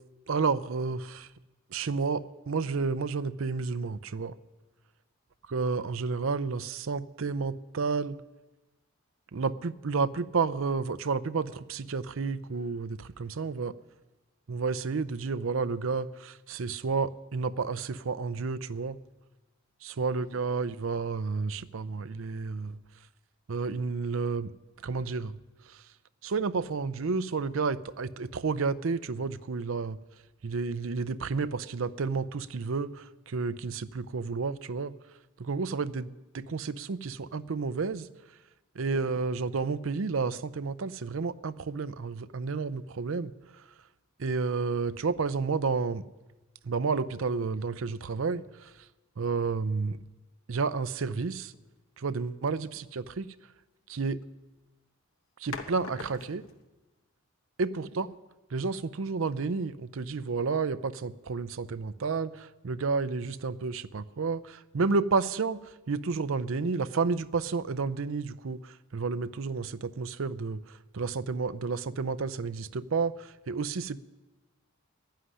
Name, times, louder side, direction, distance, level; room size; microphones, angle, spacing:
voice 1, 0.3-1.3 1.7-4.4 5.5-8.2 9.3-13.7 14.5-19.0 19.8-22.8 23.5-24.5 24.8-25.4 25.7-25.8 26.2-30.0 30.4-34.9 35.4-38.1 38.8-43.6 44.2-46.0 46.6-48.7 49.2-50.0 50.5-51.5 52.0-53.3 53.9-54.2 55.4-56.4 57.6-58.2 58.5-74.0, right 4 dB, 70° right, 0.5 m, -31 dB
sound 1, 51.5-51.8 54.0-54.3 55.5-56.7, left 4 dB, 70° left, 1.1 m, -43 dB
11.5 x 11.0 x 9.9 m
head